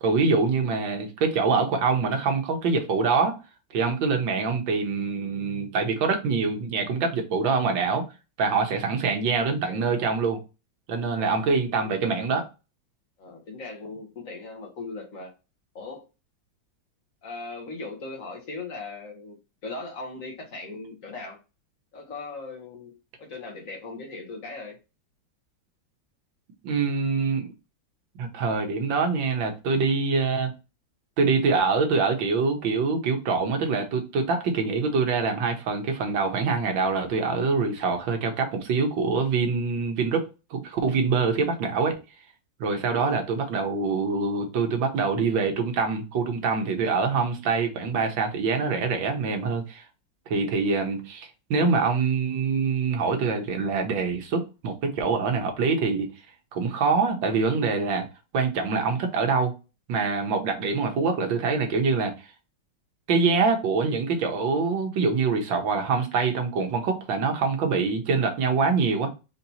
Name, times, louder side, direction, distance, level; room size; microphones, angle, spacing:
voice 1, 0.0-3.4 3.7-8.0 8.4-10.4 10.9-12.5 26.6-27.5 28.2-30.5 31.2-42.0 42.6-49.8 50.3-56.1 56.5-58.1 58.3-59.5 59.9-62.1 63.1-69.1, right 4 dB, 85° right, 1.7 m, -25 dB
voice 2, 9.4-9.9 11.2-11.9 13.2-15.3 15.7-16.0 17.2-21.4 21.9-24.8 42.6-43.0 50.5-50.8, left 3 dB, 50° left, 1.3 m, -39 dB
4.5 x 2.9 x 4.0 m
omnidirectional pair, 2.0 m